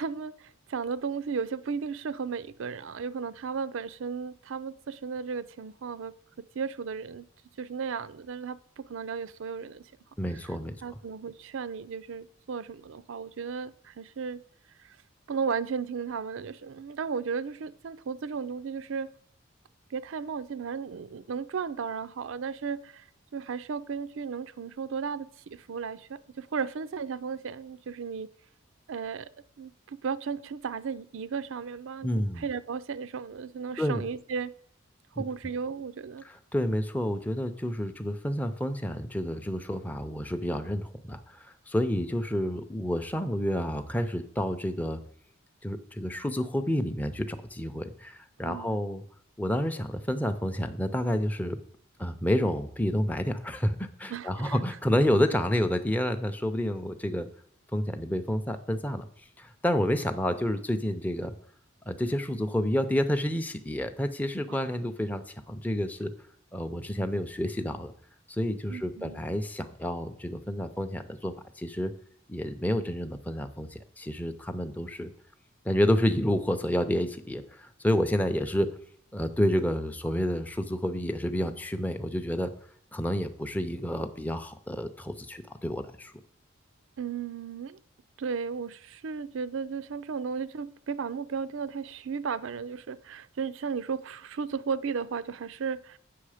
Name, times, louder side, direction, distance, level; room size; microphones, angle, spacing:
voice 1, 0.0-7.2 7.6-9.8 10.8-14.4 14.8-15.0 15.3-19.1 19.9-23.0 23.3-28.3 28.9-29.3 29.6-32.1 32.4-34.5 35.2-36.2 48.4-48.8 54.1-54.6 64.5-64.6 68.7-69.2 87.0-87.8 88.2-96.0, right 6 dB, 70° right, 0.4 m, -35 dB
voice 2, 10.2-10.8 32.0-32.4 33.8-34.0 36.2-45.0 45.6-49.0 49.4-51.6 52.0-57.3 57.7-59.1 59.4-61.3 61.9-66.1 66.5-67.9 68.3-71.9 72.3-75.1 75.6-78.7 79.1-82.5 82.9-86.1, equal, 10° left, 0.5 m, -29 dB
8.6 x 6.2 x 4.9 m
head